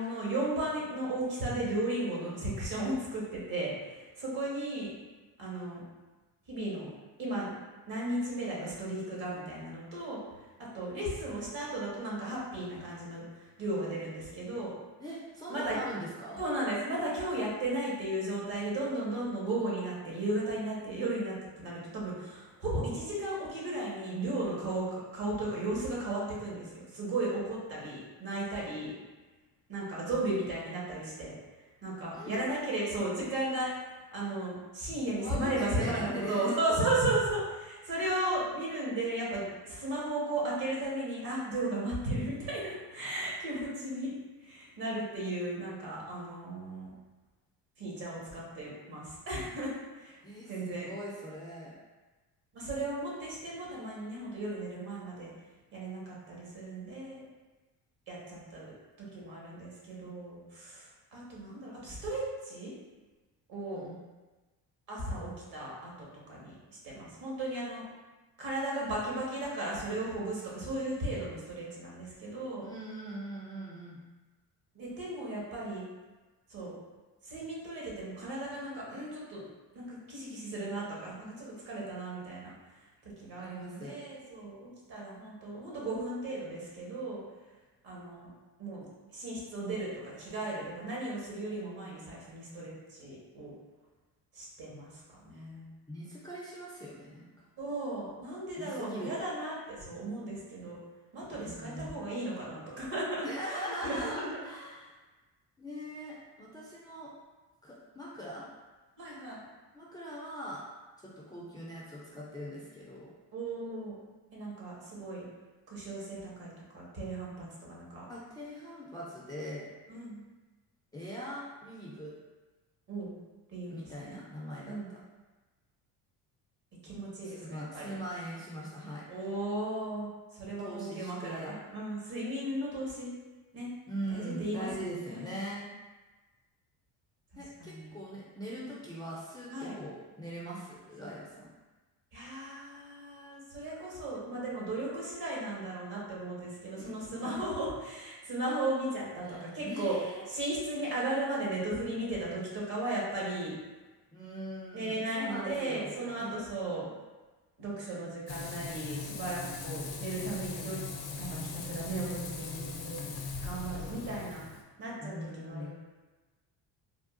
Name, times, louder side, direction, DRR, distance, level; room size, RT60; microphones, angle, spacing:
voice 1, 0.0-4.9 5.4-5.8 6.5-6.9 7.2-7.5 7.9-10.2 10.7-14.7 15.5-15.8 16.4-28.9 29.7-31.4 31.8-44.1 44.4-46.9 47.8-50.2 50.5-50.9 52.5-55.3 55.7-57.2 58.1-58.7 59.1-62.7 63.5-63.9 64.9-65.9 66.3-66.6 66.8-67.8 68.4-72.7 74.7-75.8 76.5-76.7 77.2-79.4 79.7-82.5 83.2-87.2 87.8-88.3 88.6-88.8 89.1-93.5 94.3-95.7 97.6-100.8 101.1-104.4 109.0-109.4 113.3-114.0 114.3-115.2 115.7-118.0 119.9-120.2 122.9-123.1 123.5-124.2 124.6-124.9 126.8-128.0 129.1-130.1 130.3-133.1 133.5-133.7 134.1-134.7 135.1-135.3 137.6-137.9 138.5-138.7 139.5-139.8 142.1-150.0 150.3-153.5 154.7-156.8 157.6-160.8 161.2-164.4 164.8-165.7, right 1 dB, 55° right, -5 dB, 1.3 m, -35 dB
voice 2, 15.0-16.4 32.1-32.5 35.2-36.6 50.2-51.7 63.7-64.0 72.6-74.0 83.3-84.0 95.9-97.3 98.6-99.3 101.3-102.1 103.2-104.9 105.6-107.1 107.6-108.4 109.7-110.6 111.0-113.2 118.1-119.7 120.9-122.1 123.7-125.0 127.2-129.1 130.6-131.5 133.9-135.7 137.4-141.5 146.8-147.4 149.2-150.2 154.1-156.4 165.0-165.7, equal, 10° left, -6 dB, 0.4 m, -41 dB
Frying (food), 158.3-164.6, left 5 dB, 80° left, 0.6 m, -40 dB
3.6 x 2.3 x 2.4 m, 1.2 s
cardioid pair, 90°, 44 cm